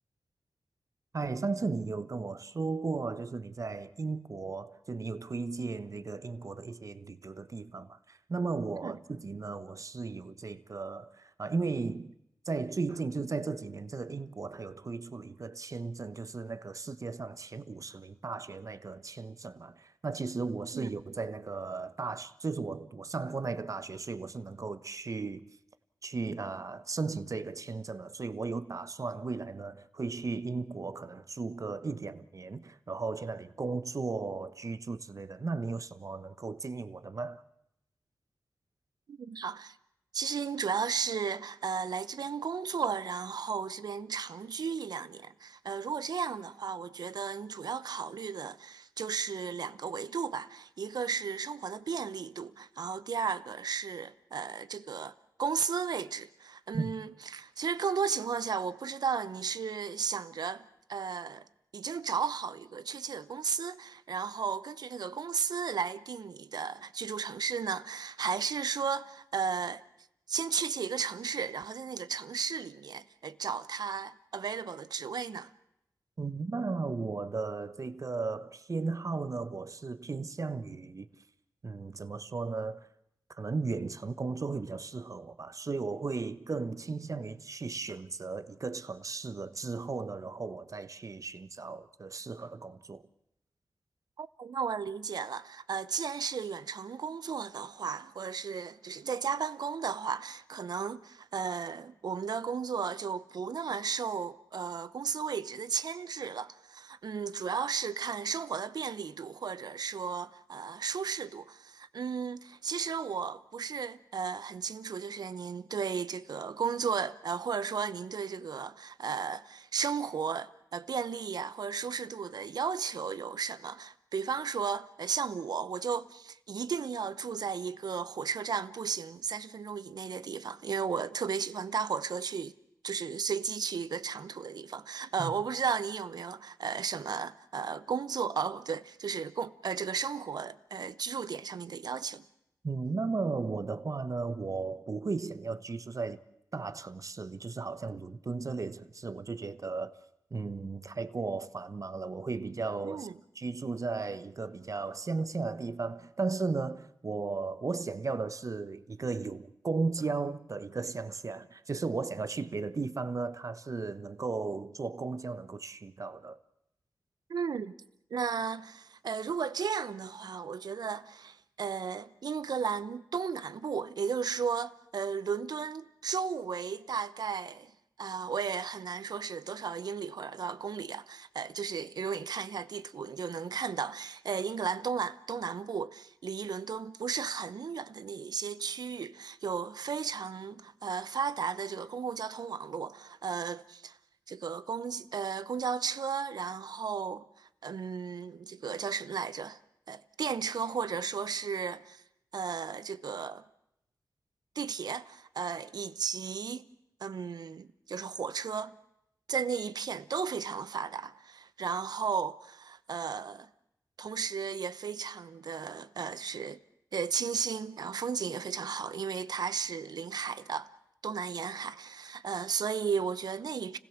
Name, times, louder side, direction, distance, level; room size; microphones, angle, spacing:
voice 1, 1.1-12.1 12.4-25.4 26.0-37.4 56.7-56.9 76.2-81.1 81.6-82.9 83.3-93.1 135.2-135.3 142.6-146.2 146.5-150.0 150.3-153.1 153.3-166.4, right 4 dB, 55° right, 1.1 m, -35 dB
voice 2, 39.1-39.8 40.1-55.1 55.4-61.4 61.7-69.8 70.3-75.5 94.2-132.5 132.8-142.2 152.8-153.1 167.3-167.7 168.1-177.7 178.0-194.0 194.3-199.6 199.9-202.0 202.3-203.4 204.6-206.7 207.0-208.7 209.3-213.5 214.0-216.6 216.9-220.7 221.0-223.8, right 6 dB, 85° right, 0.8 m, -34 dB
30.0 x 16.5 x 7.3 m
cardioid pair, 55°, 7 cm